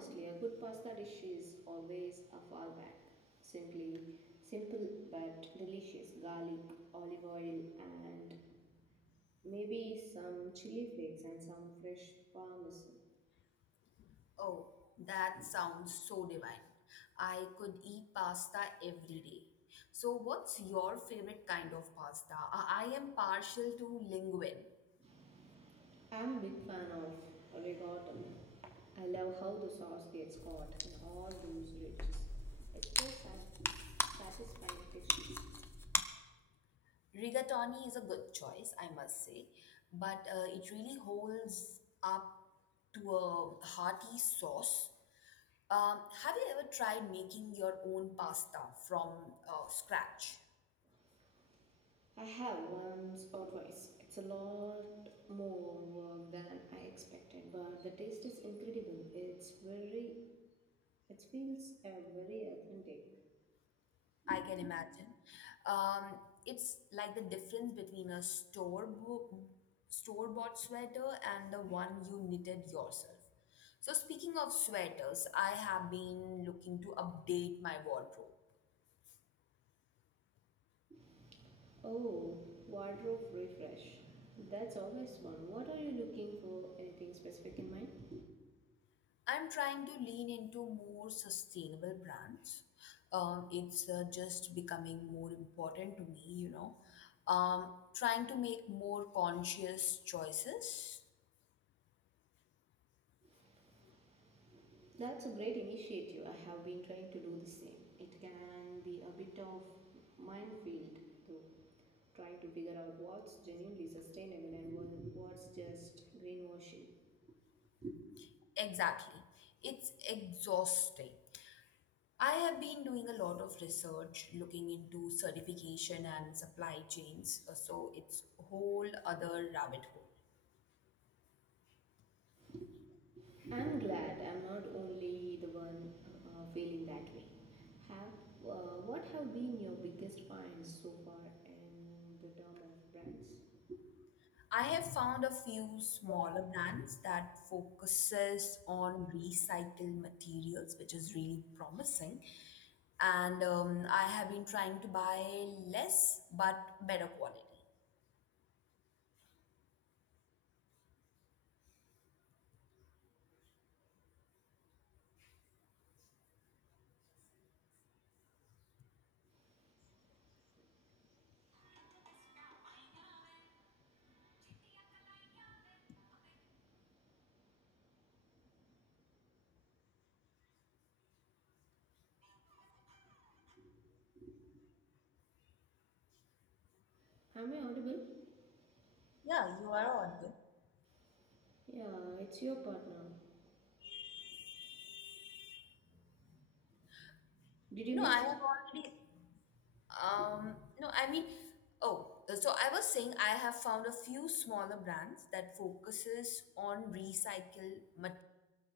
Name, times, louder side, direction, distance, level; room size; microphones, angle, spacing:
voice 1, 0.0-9.0 9.4-13.0 15.4-15.5 25.0-35.5 51.1-51.8 52.1-60.2 61.1-63.0 64.2-64.7 80.9-88.3 103.2-116.9 117.8-117.9 132.4-132.7 133.2-143.8 170.6-170.7 171.5-177.4 182.2-183.7 184.1-184.4 187.3-189.3 189.7-190.0 190.9-193.6 195.8-197.1 197.4-198.1, right 2 dB, 30° right, 3.4 m, -48 dB
voice 2, 14.4-14.7 15.0-19.4 19.7-24.7 37.1-41.7 42.0-42.4 42.9-44.9 45.2-45.4 45.7-50.4 64.3-64.9 65.3-69.5 69.9-73.2 73.6-78.3 89.3-101.0 118.6-121.6 122.2-130.1 144.5-152.7 153.0-157.4 189.2-190.3 193.8-195.7 196.9-197.1 197.9-199.3 199.9-201.5 201.8-208.2, left 11 dB, 70° left, 0.7 m, -40 dB
sound 1, 30.4-36.0, left 2 dB, 10° left, 1.1 m, -42 dB
22.5 x 12.0 x 4.1 m
cardioid pair, 90°, 20 cm